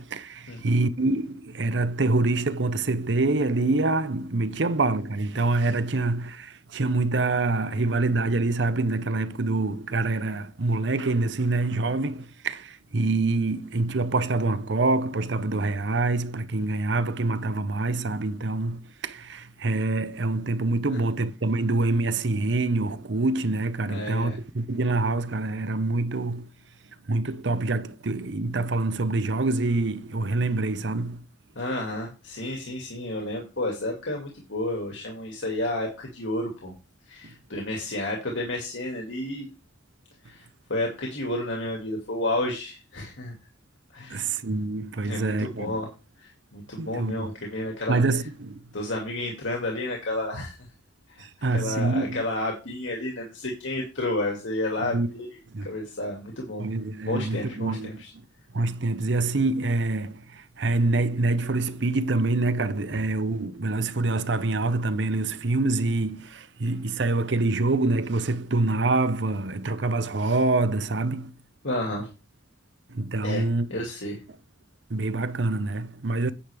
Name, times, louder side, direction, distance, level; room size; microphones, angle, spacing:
voice 1, 0.0-26.5 27.0-31.2 37.2-37.3 44.1-45.8 46.8-47.3 47.9-48.6 51.2-52.2 54.8-55.1 55.5-55.7 56.6-58.0 58.5-71.3 72.9-73.7 74.9-76.3, right 2 dB, 70° right, 0.8 m, -26 dB
voice 2, 23.9-24.4 31.6-36.7 37.1-39.5 40.3-40.4 40.7-43.3 43.9-44.3 45.0-45.9 46.2-48.0 48.7-50.5 51.1-55.3 55.6-56.7 57.1-58.1 71.6-72.1 73.2-74.2, left 1 dB, 80° left, 2.4 m, -31 dB
9.9 x 7.6 x 3.5 m
head